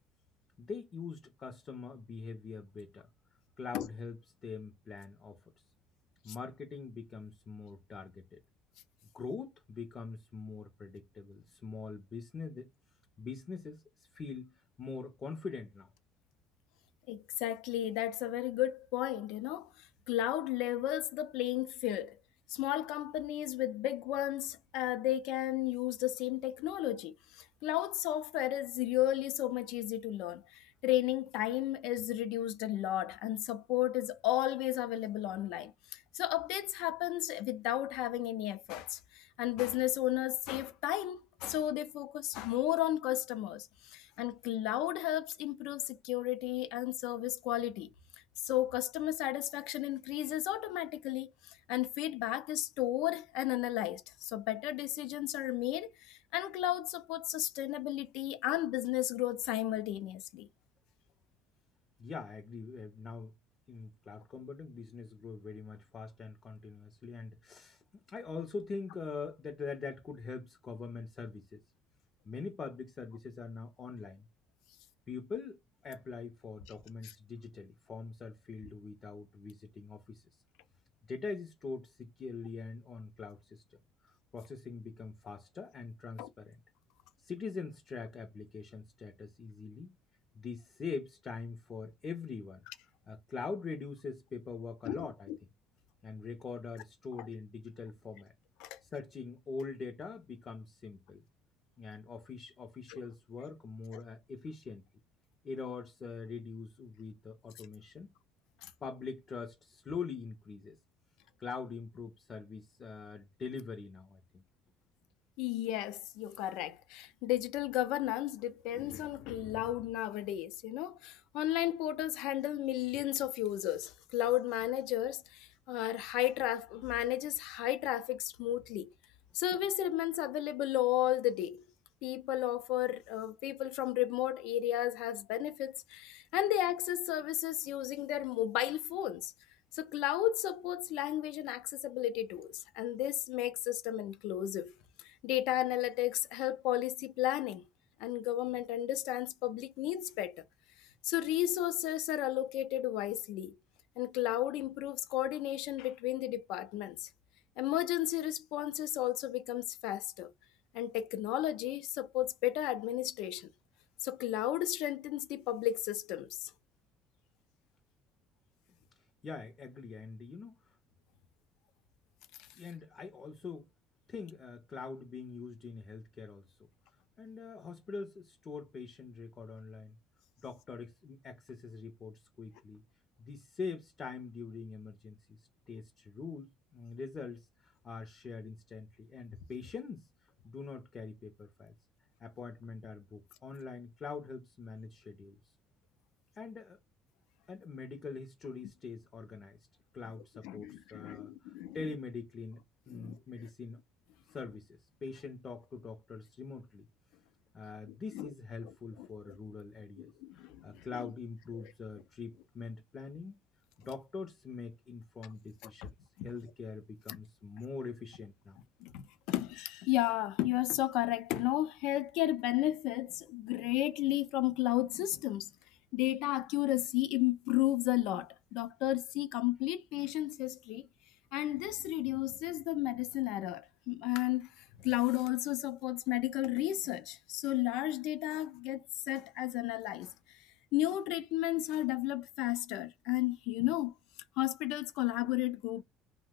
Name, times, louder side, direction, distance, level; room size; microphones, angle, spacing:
voice 1, 0.6-3.1 3.6-5.4 6.2-8.4 9.1-12.7 13.2-15.9 62.0-63.3 63.7-71.6 72.2-74.3 75.1-80.2 81.1-83.6 84.0-86.6 87.2-90.0 90.3-92.6 93.1-95.3 96.0-98.3 98.8-101.2 101.8-104.8 105.4-108.1 108.8-110.8 111.4-114.4 169.2-170.6 172.5-173.7 174.1-176.6 177.2-180.0 180.4-182.8 183.2-190.1 190.4-191.7 192.2-195.4 196.3-196.8 197.5-199.6 199.9-203.8 204.3-206.9 207.5-210.1 210.3-213.4 213.9-215.9 216.2-218.6, left 5 dB, 35° left, 0.5 m, -44 dB
voice 2, 17.1-19.7 20.1-22.2 22.5-47.9 48.4-60.5 77.0-77.1 86.2-86.3 94.9-95.0 98.6-98.8 102.9-103.0 108.6-108.7 115.4-128.9 129.3-131.6 132.0-139.3 139.7-144.7 145.0-147.7 148.0-150.4 151.0-153.5 154.0-157.1 157.6-160.3 160.7-163.5 164.0-166.5 200.4-201.8 202.9-203.1 207.9-208.3 209.0-209.1 210.0-210.8 215.8-215.9 216.2-216.3 218.8-225.5 225.9-230.8 231.3-240.1 240.7-243.9 244.4-245.8, left 14 dB, 85° left, 0.4 m, -33 dB
2.8 x 2.0 x 3.5 m
cardioid pair, 115°, 0 cm